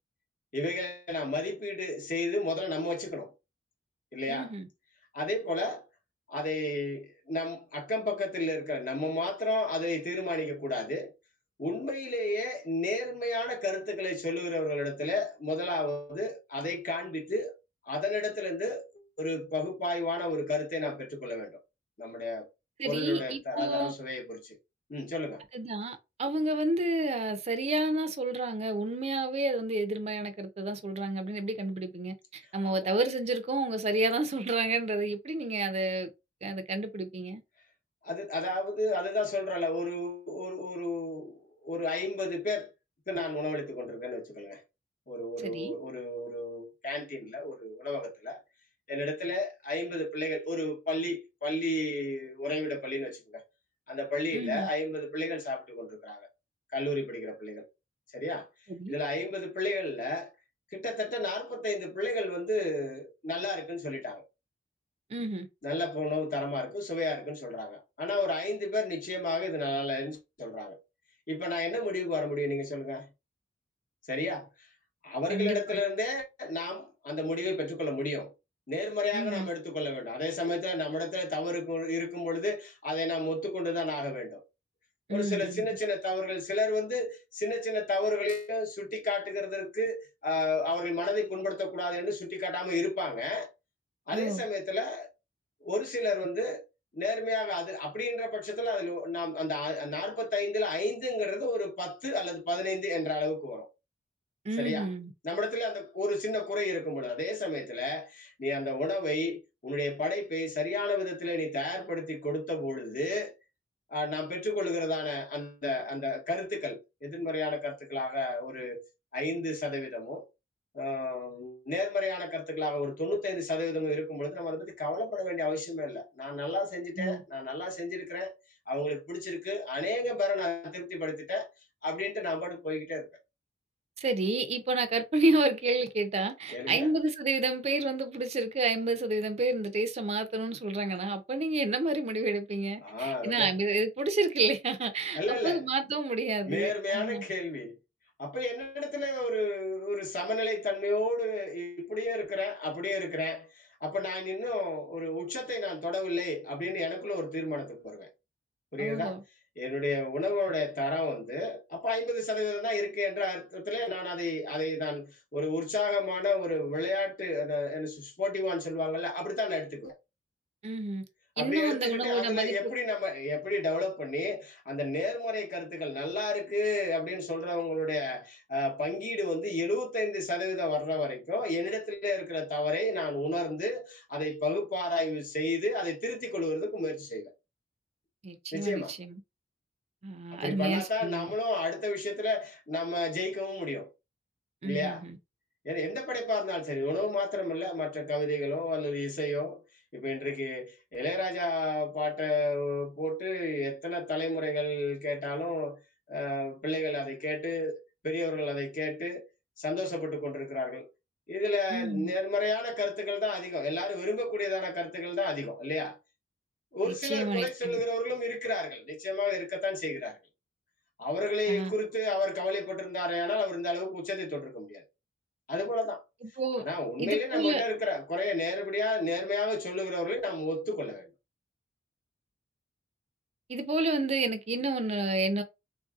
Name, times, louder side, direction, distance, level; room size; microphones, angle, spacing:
voice 1, 0.5-3.3 4.1-4.5 5.1-5.8 6.3-11.1 11.6-17.5 17.9-21.5 22.0-22.5 22.8-24.5 24.9-25.4 32.6-32.9 38.0-42.7 43.1-44.6 45.1-48.4 48.9-53.4 53.9-56.3 56.7-57.6 58.1-58.5 58.9-60.3 60.7-64.2 65.6-70.8 71.3-73.1 74.1-74.5 75.0-78.3 78.7-84.4 85.1-93.5 94.1-95.1 95.6-96.6 96.9-103.7 104.6-104.9 105.2-113.3 113.9-118.8 119.1-120.2 120.7-128.3 128.7-131.5 131.8-133.1 136.5-136.9 142.8-143.5 145.1-145.7 146.5-147.8 148.2-158.1 158.7-159.2 159.6-169.9 171.4-187.3 188.5-188.9 190.3-193.9 194.6-195.0 195.6-199.6 199.9-205.8 206.1-209.2 209.6-210.9 211.3-216.0 216.7-220.2 221.0-224.8 225.5-226.0 226.6-231.1, left 2 dB, 50° left, 0.9 m, -32 dB
voice 2, 4.3-4.7 22.8-23.9 25.5-36.1 36.4-37.4 45.4-45.7 54.3-54.7 58.7-59.0 65.1-65.5 75.3-75.6 79.1-79.5 85.1-85.7 94.1-94.4 104.5-105.1 127.0-127.2 134.0-147.2 158.8-159.2 170.6-171.0 171.4-172.7 188.2-189.2 190.0-191.3 194.6-195.2 211.7-212.1 216.8-217.8 221.5-221.7 226.2-226.6 227.0-227.6 233.5-235.4, right 2 dB, 35° right, 0.5 m, -30 dB
3.4 x 2.6 x 2.3 m
head